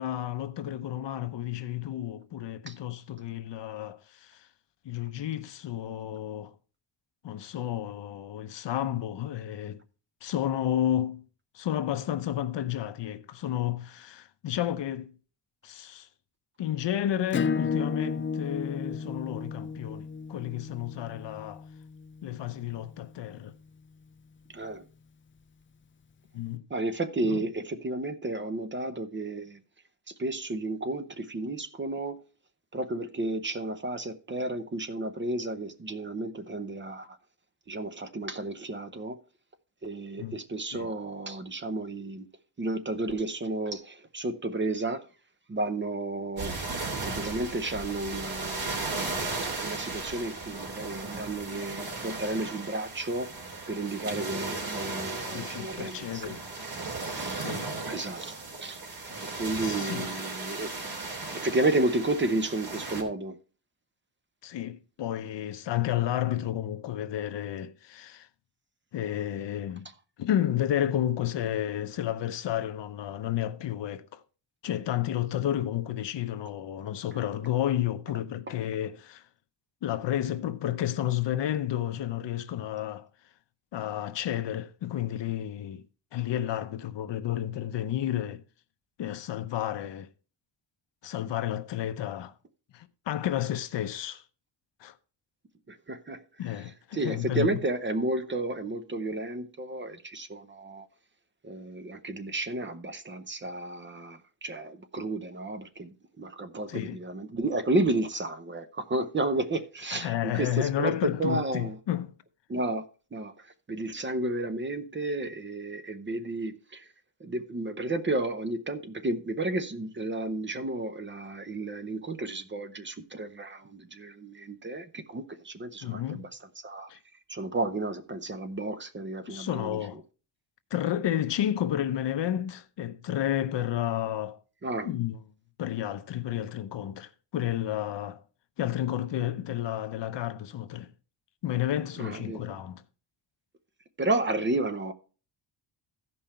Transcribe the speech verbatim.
la lotta greco-romana, come dicevi tu, oppure piuttosto che il, il jiu-jitsu, o non so, il sambo, eh, sono, sono abbastanza avvantaggiati, ecco. Sono, diciamo che s- in genere ultimamente sono loro i campioni, quelli che sanno usare la- le fasi di lotta a terra. Eh, Mm. no, in effetti, effettivamente ho notato che spesso gli incontri finiscono proprio perché c'è una fase a terra in cui c'è una presa che generalmente tende a, diciamo, a farti mancare il fiato e, e Mm. Sì. spesso, diciamo, i, i lottatori che sono sotto presa vanno, praticamente hanno una, una situazione in cui magari hanno le mortarelle sul braccio per indicare che devono, diciamo, Sì, per arrendersi. cedere. Sì. Esatto. E Sì. quindi eh, effettivamente molti incontri finiscono in questo modo. Sì, poi sta anche all'arbitro comunque vedere, eh, vedere comunque se, se l'avversario non, non ne ha più, ecco. Cioè, tanti lottatori comunque decidono, non so, per orgoglio oppure perché la presa, proprio perché stanno svenendo, cioè non riescono a, a cedere. E quindi lì, lì è l'arbitro proprio che deve intervenire e a salvare, salvare l'atleta anche da se stesso. Eh, Sì, è bello. effettivamente è molto, è molto violento e ci sono eh, anche delle scene abbastanza, cioè, crude, no? Perché a volte vedi Sì. veramente, vedi- ecco, lì vedi il sangue, ecco. Diciamo che in questi Eh, non è sport per qua, tutti. no, no, vedi il sangue veramente e, e vedi, de- per esempio, ogni tanto, perché mi pare che s- la- diciamo, la- il- l'incontro si svolge su tre round generalmente, che comunque se ci pensi sono anche Mhm. abbastanza, sono pochi, no? Se pensi alla box che arriva fino a dodici. Sono cinque per il main event e tre per, uh, Ah, mm, per gli altri, per gli altri incontri. Pure il- gli altri incontri della, della card sono tre. Il main event sono ah, cinque vedi. round. Però arrivano.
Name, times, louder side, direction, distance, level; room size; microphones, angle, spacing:
voice 1, 0.0-4.5 4.8-6.5 7.2-9.8 10.2-11.2 11.5-15.1 15.6-16.1 16.6-21.6 22.2-23.5 26.3-26.7 27.3-27.4 40.2-40.4 40.7-40.9 55.3-56.4 57.4-57.7 59.6-60.1 64.4-68.3 68.9-69.9 70.2-74.2 74.6-79.2 79.8-83.1 83.7-85.8 86.1-88.4 89.0-90.1 91.0-92.3 92.7-94.2 94.8-94.9 96.4-97.6 106.7-107.0 109.9-112.1 125.8-126.3 126.9-127.0 129.3-130.0 130.7-134.4 134.8-135.2 135.6-138.2 138.6-140.9 141.4-142.8, left 11 dB, 65° left, 0.8 m, -31 dB
Acoustic guitar / Strum, 17.3-22.6, left 5 dB, 30° left, 0.4 m, -33 dB
voice 2, 26.7-29.6 30.2-32.2 32.7-37.1 37.7-39.2 39.8-42.3 42.6-45.1 45.5-46.6 47.0-53.3 53.7-56.4 57.1-58.8 59.3-60.7 61.3-63.4 95.7-96.2 96.9-100.9 101.4-110.9 111.2-111.8 112.5-112.8 113.1-113.3 113.7-116.8 117.2-126.3 126.6-126.9 127.3-129.8 134.6-134.9 142.0-142.5 144.0-144.9, right 2 dB, 25° right, 0.7 m, -32 dB
sound 1, 46.4-63.0, right 3 dB, 55° right, 3.1 m, -36 dB
14.5 x 5.4 x 4.3 m
wide cardioid pair, 155°, 46 cm